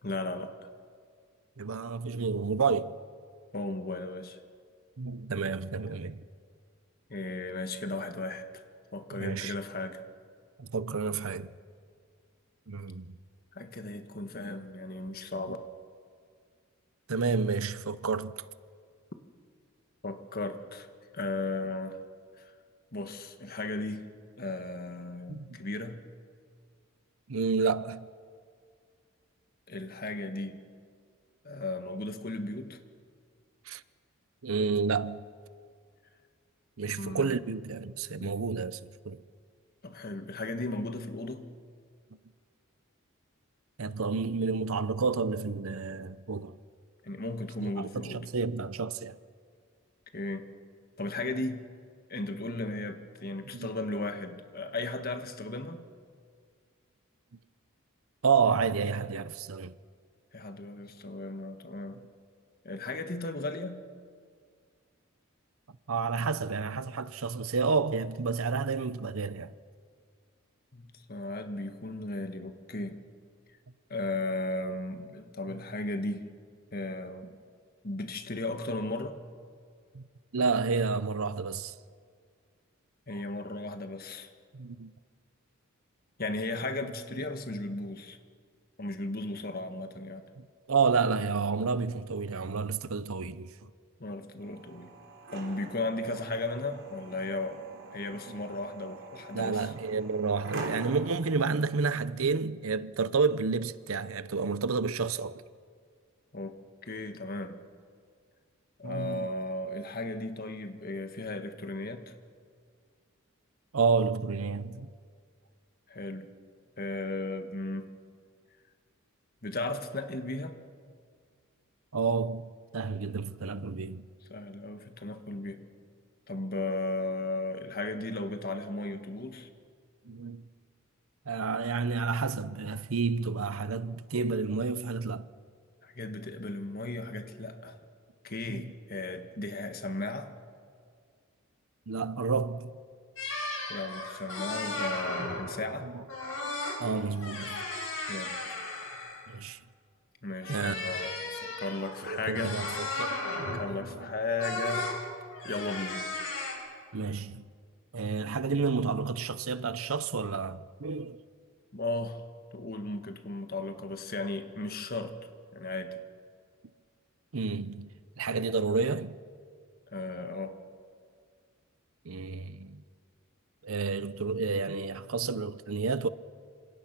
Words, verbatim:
لا لا لا. يبقى مفيش غيره موبايل. هو موبايل يا باشا. تمام تمام. إيه ماشي كده، واحد واحد. فكر انت كده في ماشي. حاجة. أفكر أنا في حاجة. مم. حاجة كده هي تكون فاهم يعني مش صعبة. تمام ماشي فكرت. فكرت. آه بص الحاجة دي آه كبيرة. مم. لا. الحاجة دي آه موجودة في كل البيوت. مم. لا، مش في كل مم. البيوت يعني، بس هي موجودة بس مش في كل. طب حلو، الحاجة دي موجودة في الأوضة. يعني طبعاً من المتعلقات اللي في الأوضة. يعني ممكن تكون موجودة في المتعلقات الأوضة. الشخصية بتاعت شخص يعني. اوكي. طب الحاجة دي انت بتقول ان هي بت- يعني بتستخدم لواحد، آه، اي حد يعرف يستخدمها. اه عادي، أي حد يعرف يستخدمها. اي حد يعرف يستخدمها، تمام. الحاجة دي طيب غالية. اه على حسب يعني، على حسب حالة الشخص، بس هي اه يعني بتبقى سعرها دايما بتبقى غالية يعني. ساعات بيكون غالي، اوكي. آم، طب الحاجة دي آم، بتشتريها أكتر من مرة. لا، هي مرة واحدة بس. هي مرة واحدة بس. يعني هي حاجة بتشتريها بس مش بتبوظ، ومش بتبوظ بسرعة عامة يعني. اه لا لا، هي عمرها بيكون طويل يعني، عمرها الاستفادة طويل. أنا عرفت دلوقتي طويل. طب بيكون عندي كذا حاجة منها ولا هي هي بس مرة واحدة وواحدة لا بس. لا، هي مرة واحدة يعني، مم- ممكن يبقى عندك منها حاجتين، هي بترتبط باللبس بتاعك يعني، بتبقى مرتبطة بالشخص أكتر. اوكي تمام. آه الحاجة دي طيب هي فيها إلكترونيات. اه إلكترونيات. حلو. آه مم، بتعرف تتنقل بيها. اه سهل جدا في التنقل بيه. سهل أوي في التنقل بيها. طب آه الحاجة دي لو جيت عليها مية تبوظ. آه، يعني على حسب يعني، في بتبقى حاجات بتقبل المية وفي حاجات لا. حاجات بتقبل المية وحاجات لأ. اوكي، آه دي سماعة. لا قربت. يعني مش سماعة، آه ساعة. اه مظبوط. جامد. ماشي. ماشي آه، هفكر لك في حاجة. تبدأ بقى تفكر. هفكر لك في حاجة. يلا بينا. ماشي. آه، الحاجة دي من المتعلقات الشخصية بتاعت الشخص ولا؟ اه تقول ممكن تكون متعلقة بس يعني مش شرط يعني عادي. مم. الحاجة دي ضرورية؟ اه اه. مم. آه، إلكترو... آه، يعني خاصة بالإلكترونيات.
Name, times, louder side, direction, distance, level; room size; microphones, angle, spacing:
voice 1, 0.0-0.5 3.5-4.4 7.1-8.4 8.9-10.0 13.5-15.6 20.0-20.9 21.1-22.0 22.4-22.5 22.9-24.1 24.4-26.0 29.7-30.6 31.4-32.8 36.8-37.4 38.2-38.3 39.8-41.5 47.0-48.3 50.1-50.5 51.0-51.6 52.1-55.8 60.3-61.9 62.6-63.8 70.7-73.0 73.9-76.3 76.7-77.4 77.8-79.2 83.1-84.3 86.2-88.2 88.8-90.3 94.0-94.9 95.3-97.6 97.9-99.7 106.3-106.6 106.8-107.6 108.8-112.1 115.9-116.3 116.8-117.9 119.4-120.6 124.3-125.6 126.3-129.5 135.8-137.8 138.2-140.3 143.7-145.9 148.1-148.4 150.2-152.6 153.1-153.2 153.5-154.9 155.4-156.0 161.7-162.2 162.5-165.2 165.5-166.0 169.9-170.6, left 2 dB, 45° left, 1.6 m, -35 dB
voice 2, 1.6-3.0 5.0-6.2 9.1-9.5 10.6-11.5 12.7-13.2 15.5-15.6 17.1-18.5 25.3-25.6 27.3-28.1 33.7-33.8 34.4-35.2 36.8-39.2 43.8-46.6 47.6-49.2 51.2-51.5 52.2-52.3 53.5-53.7 58.2-59.8 65.9-69.5 79.9-80.0 80.3-81.7 84.5-84.9 90.4-93.7 99.3-105.4 108.8-109.3 113.7-114.9 121.9-124.1 130.0-130.4 131.3-135.3 138.5-138.7 141.9-142.7 145.8-146.0 146.8-147.7 149.3-149.6 150.5-150.8 152.1-154.1 156.9-157.4 157.9-161.2 167.3-169.2 172.0-172.8 173.6-176.1, right 5 dB, 80° right, 0.7 m, -30 dB
sound 1, 94.4-101.2, right 2 dB, 60° right, 4.0 m, -44 dB
sound 2, 143.2-145.6 146.1-146.8 147.1-149.3 150.4-153.7 154.4-155.0 155.3-156.5, left 2 dB, 70° left, 6.4 m, -35 dB
27.5 x 26.5 x 6.0 m
head